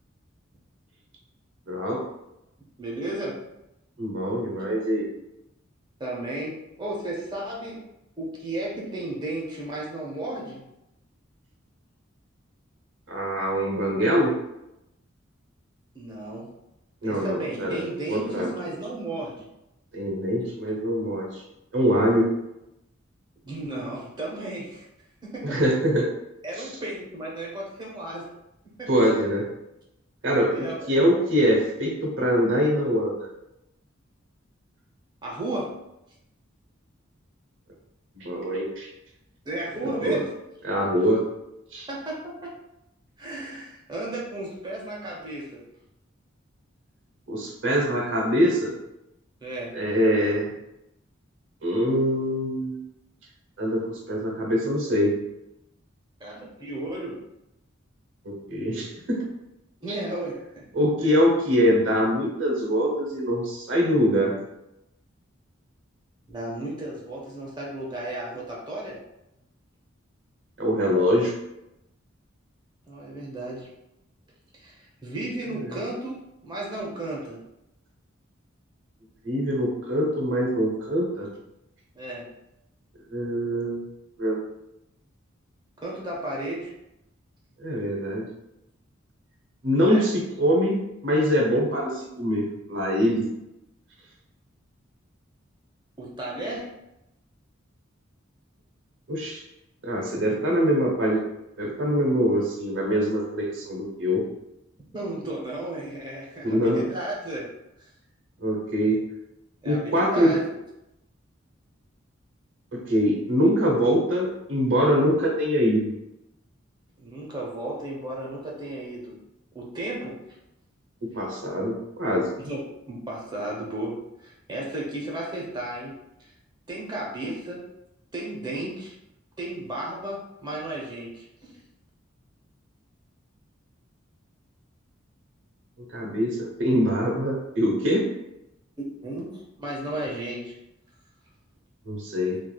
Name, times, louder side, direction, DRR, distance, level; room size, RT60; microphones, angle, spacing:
voice 1, 1.7-2.0 4.0-5.1 13.1-14.3 17.0-17.8 18.1-18.5 19.9-21.4 21.7-22.3 25.4-26.1 26.6-26.7 28.9-29.4 30.2-33.3 38.2-38.9 39.8-40.2 40.6-41.2 41.7-41.9 47.3-48.7 49.7-50.5 51.6-52.8 53.6-55.1 58.2-59.2 60.7-64.3 70.6-71.3 75.6-75.8 79.2-81.3 83.1-83.8 84.2-84.4 87.6-88.3 89.6-93.2 99.1-99.4 99.8-101.2 101.6-104.2 106.4-106.9 108.4-109.0 109.6-110.4 112.7-115.9 121.1-122.3 135.9-138.0 141.8-142.4, equal, 70° right, -1 dB, 0.7 m, -24 dB
voice 2, 2.8-3.4 6.0-7.8 8.2-10.6 15.9-16.5 17.0-19.5 23.4-24.9 25.2-25.6 26.4-28.3 28.8-28.9 30.5-30.9 35.2-35.7 39.4-40.3 41.9-42.5 43.2-45.6 49.4-49.7 56.2-57.2 59.8-60.6 66.3-69.0 72.9-73.7 74.5-76.2 76.4-77.4 81.9-82.2 85.8-86.7 89.7-90.1 96.0-96.7 104.9-107.5 107.8-107.9 109.6-110.4 117.0-119.2 119.5-120.2 122.4-126.0 126.7-127.6 128.1-129.0 129.4-131.5 139.0-140.6, right 1 dB, 20° right, -3 dB, 0.7 m, -34 dB
3.1 x 2.3 x 2.2 m, 0.87 s
head